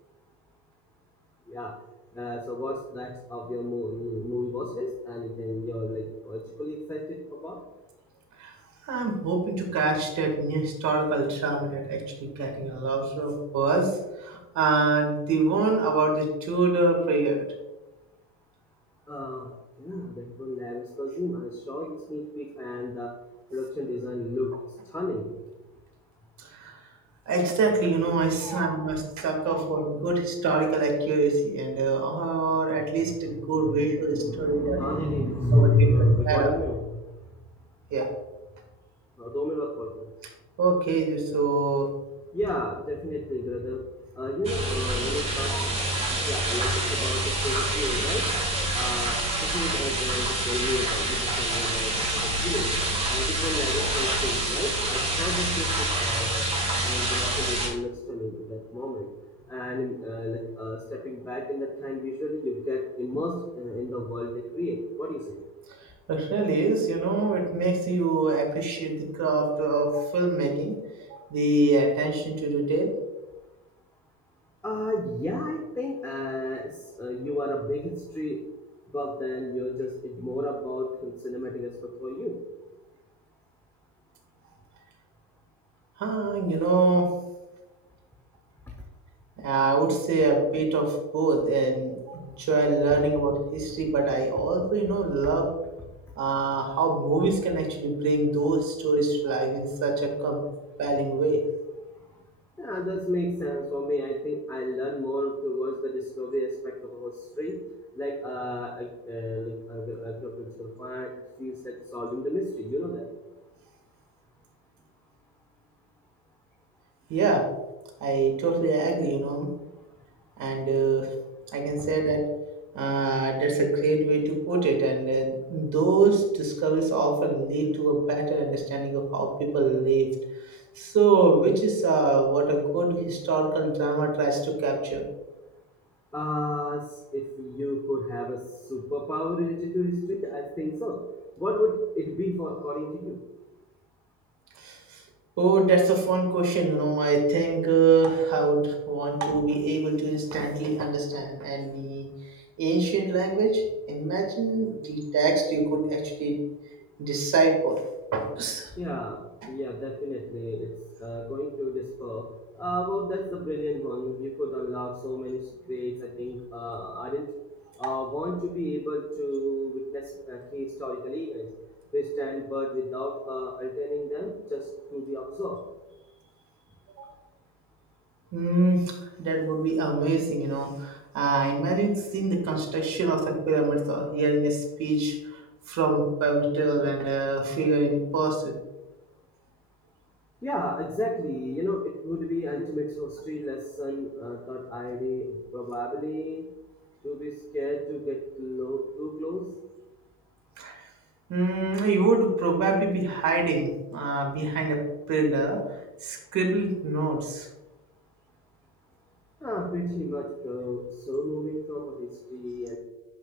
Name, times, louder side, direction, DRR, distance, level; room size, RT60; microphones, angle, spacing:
voice 1, 2.1-7.6 19.1-19.5 19.8-23.1 23.5-24.5 24.9-25.3 28.4-28.7 29.3-29.8 33.3-36.8 39.2-40.1 42.3-43.8 44.2-45.7 46.1-48.3 48.5-51.9 52.4-52.7 53.1-55.7 56.0-56.4 56.8-59.1 59.5-65.4 74.6-78.4 78.9-81.7 82.0-82.4 102.6-107.5 108.0-111.1 111.4-113.1 136.1-136.8 137.1-138.4 138.7-141.0 141.4-143.2 158.8-159.2 159.5-160.7 161.0-162.2 162.6-165.4 165.7-167.2 167.8-171.5 171.9-175.6 190.4-196.5 197.0-199.5 209.4-212.8, left 1 dB, 5° left, -1 dB, 1.0 m, -31 dB
voice 2, 8.8-13.9 14.2-17.5 26.4-26.8 27.3-34.8 35.5-35.7 36.3-36.5 37.9-38.1 40.6-41.9 66.1-70.8 71.3-72.9 86.0-87.1 89.4-95.5 96.2-100.4 100.8-101.4 117.1-117.4 118.0-119.5 120.4-121.1 121.5-122.2 122.7-130.1 130.4-135.0 144.6-145.0 145.4-156.4 157.0-157.8 158.1-158.7 177.0-177.1 178.3-185.4 185.7-188.6 200.6-200.9 201.3-204.8 205.1-205.6 206.0-207.5, right 3 dB, 50° right, 2 dB, 2.2 m, -25 dB
sound 1, 44.4-57.7, right 1 dB, 15° right, 2.3 m, -27 dB
11.0 x 5.7 x 2.5 m, 1.0 s
cardioid pair, 115°, 36 cm